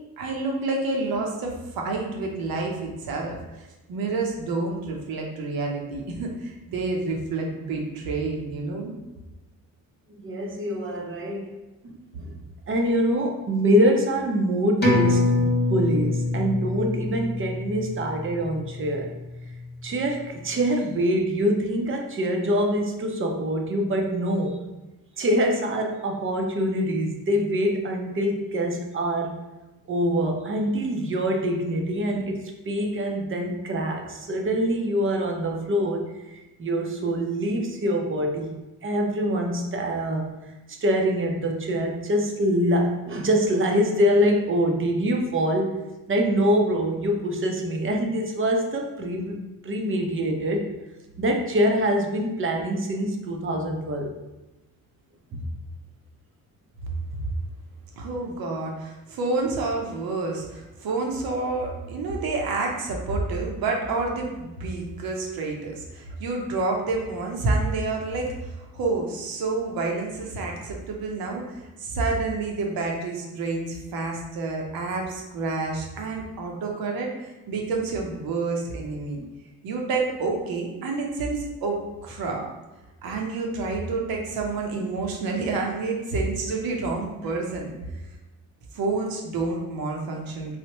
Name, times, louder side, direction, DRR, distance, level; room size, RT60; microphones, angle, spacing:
voice 1, 0.2-8.9 57.1-57.3 58.0-79.2 79.6-82.5 83.0-87.7 88.7-90.6, right 3 dB, 70° right, 1 dB, 0.8 m, -29 dB
voice 2, 10.2-11.5 11.8-11.9 12.2-19.1 19.8-24.6 25.2-29.4 29.9-32.4 32.7-38.5 38.8-40.3 40.7-45.7 46.1-49.4 49.6-50.6 51.2-54.2 55.3-55.4, equal, 35° right, 2 dB, 0.5 m, -25 dB
sound 1, 14.8-19.8 20.1-20.2, left 2 dB, 30° left, 0.8 m, -25 dB
3.2 x 2.0 x 3.0 m, 1.0 s
cardioid pair, 85°, 36 cm